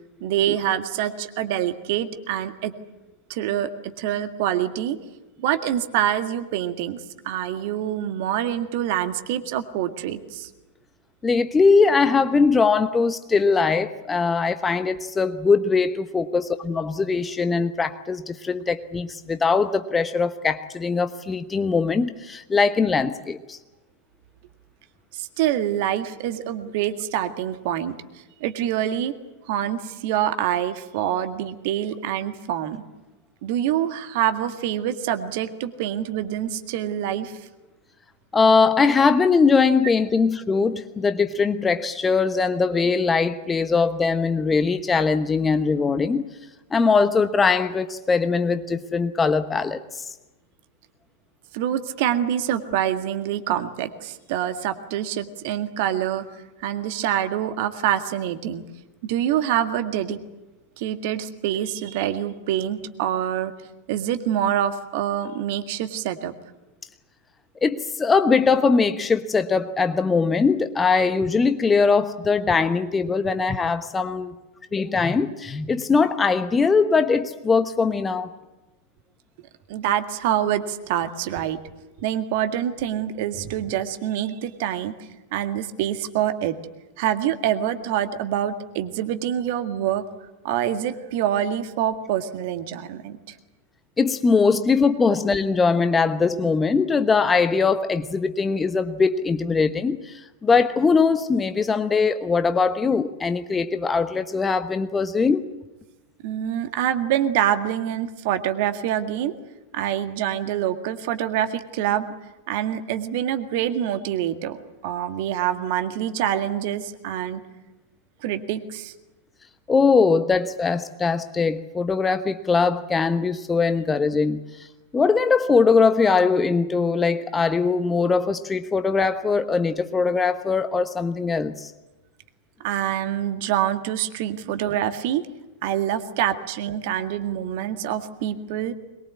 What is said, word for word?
They have such a delicate and ether- ethereal quality. What inspires you paintings? Are you more into landscapes or portraits? Lately, I have been drawn to still life. Uh, I find it's a good way to focus on observation and practice different techniques without the pressure of capturing a fleeting moment like in landscapes. Still, life is a great starting point. It really haunts your eye for detail and form. Do you have a favorite subject to paint within still life? Uh, I have been enjoying painting fruit, the different textures and the way light plays off them in really challenging and rewarding. I'm also trying to experiment with different color palettes. Fruits can be surprisingly complex. The subtle shifts in color and the shadow are fascinating. Do you have a dedicated space where you paint, or is it more of a makeshift setup? It's a bit of a makeshift setup at the moment. I usually clear off the dining table when I have some free time. It's not ideal, but it works for me now. That's how it starts, right? The important thing is to just make the time and the space for it. Have you ever thought about exhibiting your work, or is it purely for personal enjoyment? It's mostly for personal enjoyment at this moment. The idea of exhibiting is a bit intimidating, but who knows, maybe someday. What about you? Any creative outlets you have been pursuing? Mm, I've been dabbling in photography again. I joined a local photography club and it's been a great motivator. Uh, we have monthly challenges and critics. Oh, that's fantastic. Photography club can be so encouraging. What kind of photography are you into? Like, are you more of a street photographer, a nature photographer, or something else? I'm drawn to street photography. I love capturing candid moments of people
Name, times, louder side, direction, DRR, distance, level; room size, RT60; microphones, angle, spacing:
voice 1, 0.2-2.8 3.3-5.0 5.4-10.5 25.1-28.0 28.4-29.1 29.5-32.8 33.4-37.4 40.1-40.2 51.5-56.3 56.6-58.6 59.0-60.2 60.8-63.5 63.9-66.3 79.7-81.6 82.0-85.0 85.3-86.6 87.0-90.0 90.4-93.4 106.2-109.3 109.7-112.1 112.5-114.6 114.8-117.4 118.2-118.9 132.6-135.2 135.6-138.7, right 11 dB, 50° right, 9 dB, 1.8 m, -26 dB
voice 2, 11.2-23.6 38.3-46.2 46.7-50.1 67.6-74.3 74.7-78.3 94.0-100.1 100.4-105.5 119.7-124.4 124.9-131.7, left 4 dB, 15° left, 10 dB, 1.1 m, -21 dB
23.0 x 21.5 x 8.5 m, 1.1 s
figure-of-eight pair, 90°, 0 cm